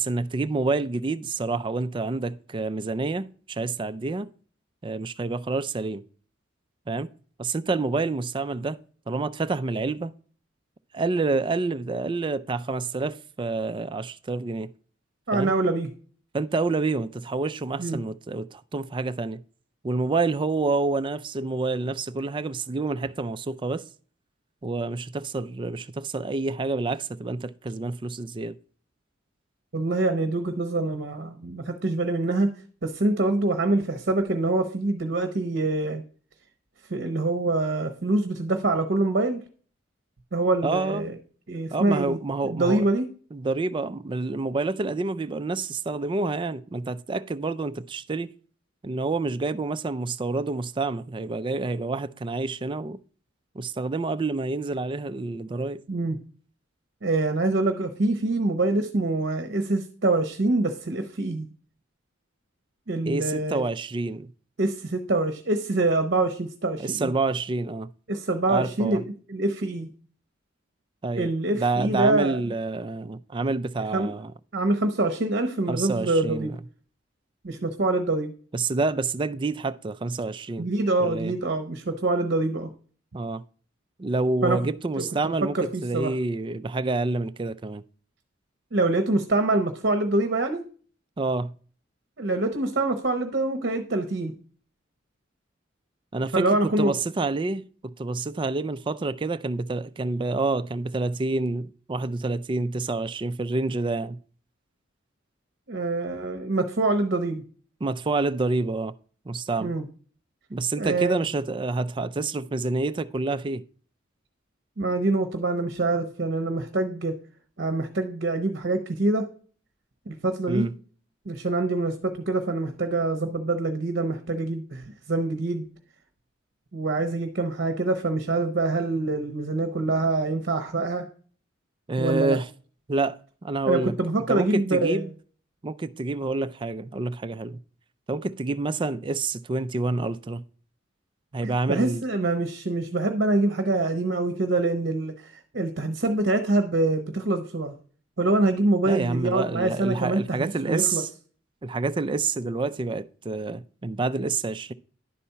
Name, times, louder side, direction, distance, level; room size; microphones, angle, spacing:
voice 1, 0.0-4.3 4.8-6.0 6.9-7.1 7.4-8.8 9.1-10.1 10.9-14.7 15.3-15.5 16.3-19.4 19.8-23.8 24.6-28.6 40.6-41.1 41.7-42.8 43.3-48.3 48.8-53.0 53.6-55.8 63.0-64.3 66.8-67.9 68.5-69.0 71.0-74.3 75.7-76.5 78.5-80.7 81.0-81.3 83.1-83.4 84.0-87.8 91.2-91.5 96.1-104.2 107.8-108.9 109.3-109.7 110.5-113.6 120.5-120.7 131.9-132.5 132.9-133.2 133.4-133.9 134.3-135.1 135.6-137.6 138.1-140.4 141.3-142.0 148.9-151.1 151.6-154.7, right 3 dB, 25° right, 0.4 m, -28 dB
voice 2, 15.3-15.9 17.8-18.0 29.7-32.5 32.8-36.0 36.9-39.4 40.3-41.2 41.5-42.2 42.4-43.0 55.9-56.2 57.0-61.5 62.9-63.6 64.6-67.1 68.1-69.0 69.3-69.9 71.1-72.4 73.9-74.1 74.5-76.5 77.4-78.3 80.6-82.7 84.4-84.6 85.0-86.1 88.7-90.6 92.2-94.3 96.3-96.9 105.7-107.4 109.6-109.8 110.8-111.2 114.8-117.1 117.6-119.3 120.1-120.7 121.3-125.7 126.7-131.1 132.0-132.4 133.7-135.1 141.4-147.7 148.2-151.0, right 2 dB, 55° right, 0.9 m, -25 dB
11.0 x 4.2 x 5.6 m
head